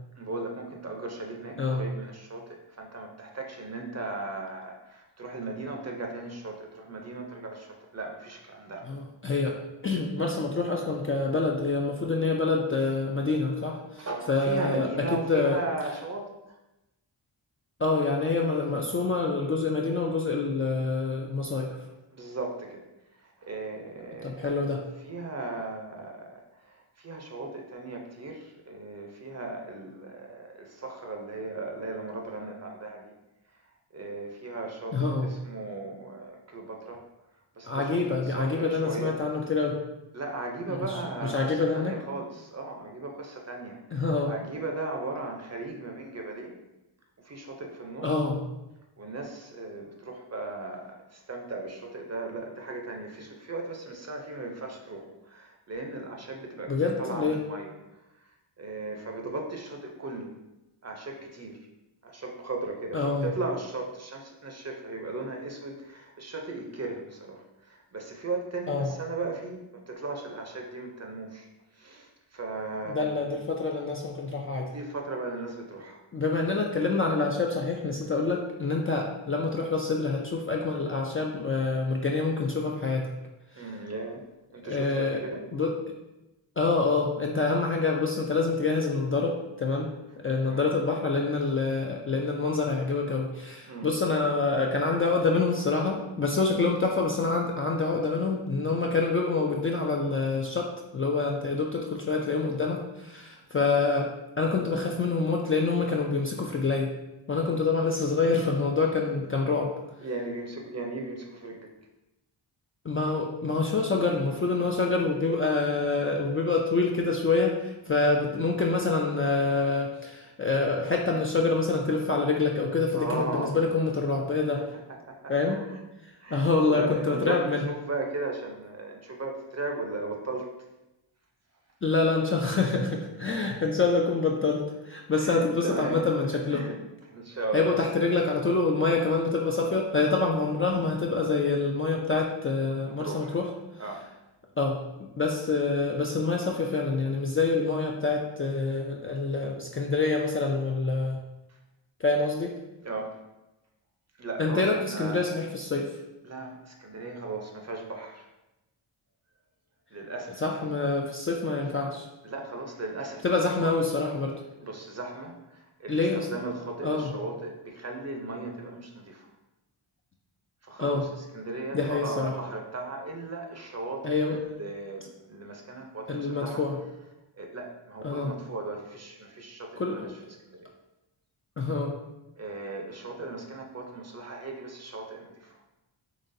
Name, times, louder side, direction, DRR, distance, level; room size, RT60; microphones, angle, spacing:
voice 1, 0.2-8.9 14.0-16.3 22.1-22.8 23.2-24.7 25.0-33.1 33.9-37.0 37.6-39.1 40.1-46.6 47.2-48.1 49.0-57.7 58.6-60.3 60.8-61.6 62.0-71.5 71.8-73.3 74.6-76.0 83.6-84.2 84.5-85.4 90.4-90.7 93.7-93.9 110.0-111.6 122.9-123.6 125.1-125.3 126.2-130.5 135.2-136.1 136.5-136.7 137.1-137.8 143.0-143.4 143.8-144.0 152.8-153.1 154.2-155.2 156.2-158.3 159.9-160.4 162.2-163.8 164.6-169.3 170.6-176.6 177.4-180.7 182.4-185.5, right 3 dB, 35° right, 2 dB, 0.6 m, -37 dB
voice 2, 8.9-9.5 9.8-15.6 17.8-21.7 24.2-24.8 34.9-35.3 37.7-39.8 40.7-42.0 43.9-44.3 48.0-48.4 56.7-57.4 62.9-63.3 68.7-68.9 72.9-74.7 76.1-83.1 83.6-83.7 84.6-85.2 85.5-85.7 86.6-89.9 90.2-106.9 107.3-109.7 112.8-124.6 125.3-125.6 126.3-127.6 131.8-136.6 137.5-143.5 144.6-151.2 152.0-152.5 154.4-155.9 160.4-162.1 163.2-164.3 165.9-166.3 166.8-167.1 170.8-171.0 171.7-172.3 174.0-174.4 176.1-176.8 178.0-178.3 179.8-180.1 181.6-181.9, left 3 dB, 30° left, 0 dB, 0.4 m, -26 dB
3.9 x 3.0 x 2.6 m, 0.96 s
cardioid pair, 60°, 49 cm